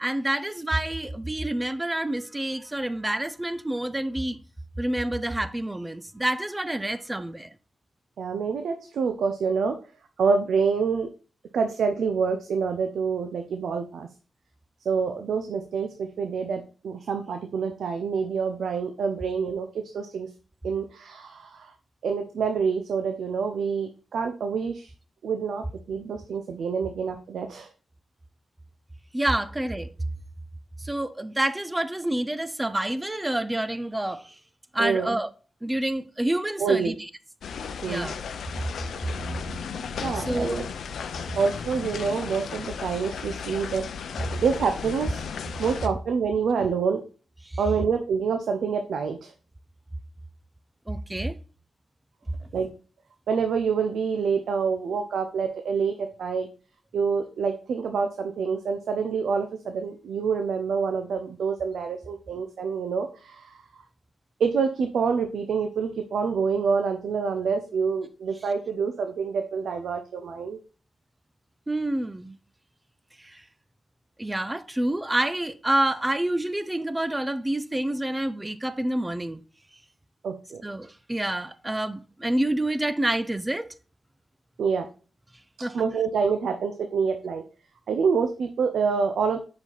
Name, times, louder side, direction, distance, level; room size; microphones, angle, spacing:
voice 1, 0.0-4.4 4.8-7.5 29.1-29.9 30.8-34.4 34.7-35.3 35.6-37.1 37.8-38.2 40.2-40.6 47.5-47.6 50.9-51.4 71.7-72.4 73.2-73.4 74.2-79.4 80.6-83.7 85.6-85.8, right 1 dB, 10° right, 0.3 m, -28 dB
voice 2, 8.2-9.8 10.2-11.1 11.5-14.1 14.8-20.3 20.6-21.7 22.0-24.9 25.2-27.7 34.8-35.1 36.6-36.9 37.8-38.1 40.0-40.7 41.4-43.8 44.4-45.2 45.6-47.0 47.6-49.3 52.5-52.7 53.3-56.5 56.9-63.6 64.4-70.6 80.2-80.6 84.6-84.9 85.7-87.4 87.9-89.4, right 5 dB, 75° right, 0.6 m, -27 dB
sound 1, 37.4-45.9, left 6 dB, 70° left, 0.5 m, -35 dB
5.2 x 4.9 x 3.9 m
wide cardioid pair, 170°, 0 cm